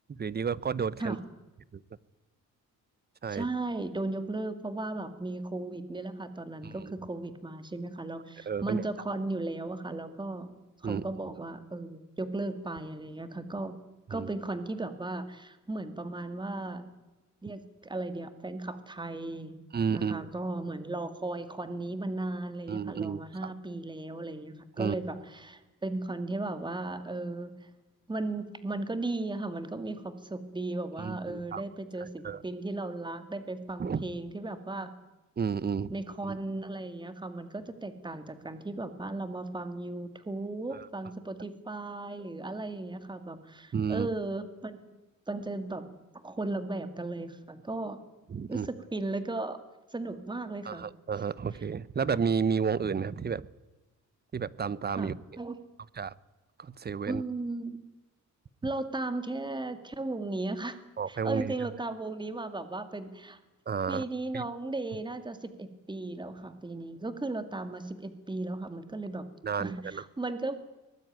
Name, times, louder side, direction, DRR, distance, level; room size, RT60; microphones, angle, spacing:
voice 1, 0.1-1.2 1.7-1.8 3.2-3.5 6.6-6.8 8.5-8.8 10.8-11.0 14.1-14.3 19.7-20.3 22.7-23.5 24.8-25.0 31.0-31.6 32.0-32.4 33.8-34.0 35.4-35.9 36.2-36.4 40.7-40.9 43.7-44.1 48.3-48.7 50.6-53.4 54.3-55.1 56.0-56.1 56.6-57.2 61.0-61.5 63.7-64.0 64.3-64.4 69.4-70.0, right 6 dB, 30° right, 20 dB, 0.8 m, -31 dB
voice 2, 3.3-10.6 10.8-13.7 14.1-16.9 17.4-19.6 19.9-27.7 28.1-34.9 35.9-45.0 45.3-45.8 46.2-48.0 48.5-49.6 49.9-50.9 52.1-52.2 55.0-55.1 55.4-55.6 57.1-57.8 58.6-60.8 61.1-63.4 63.9-69.3 69.6-70.6, right 2 dB, 15° right, 10 dB, 2.2 m, -36 dB
23.0 x 19.5 x 9.4 m, 1.1 s
cardioid pair, 115°, 32 cm